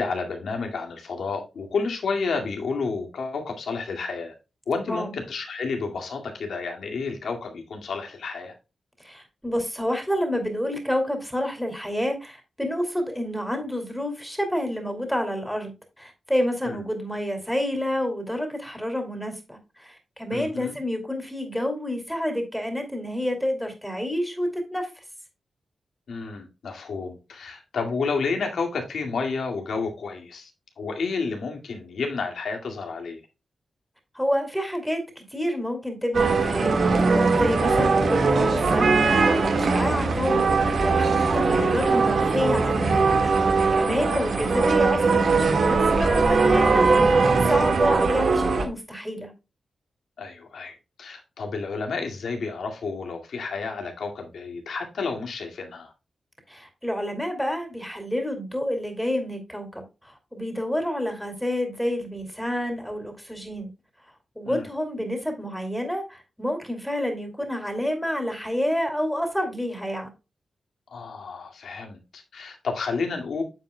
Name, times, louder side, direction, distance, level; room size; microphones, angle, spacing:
voice 1, 0.0-4.3 4.7-8.5 16.6-16.8 20.3-20.7 26.1-30.5 30.8-33.2 41.4-42.0 43.8-44.3 50.2-55.9 64.4-64.7 70.9-73.4, left 4 dB, 80° left, 2.1 m, -31 dB
voice 2, 9.0-24.9 34.1-36.8 37.1-42.9 43.4-49.3 56.5-63.7 64.3-70.1, equal, 5° left, 2.5 m, -29 dB
sound 1, 36.1-48.7, right 4 dB, 65° right, 1.7 m, -20 dB
9.0 x 7.7 x 2.2 m
wide cardioid pair, 100°, 0 cm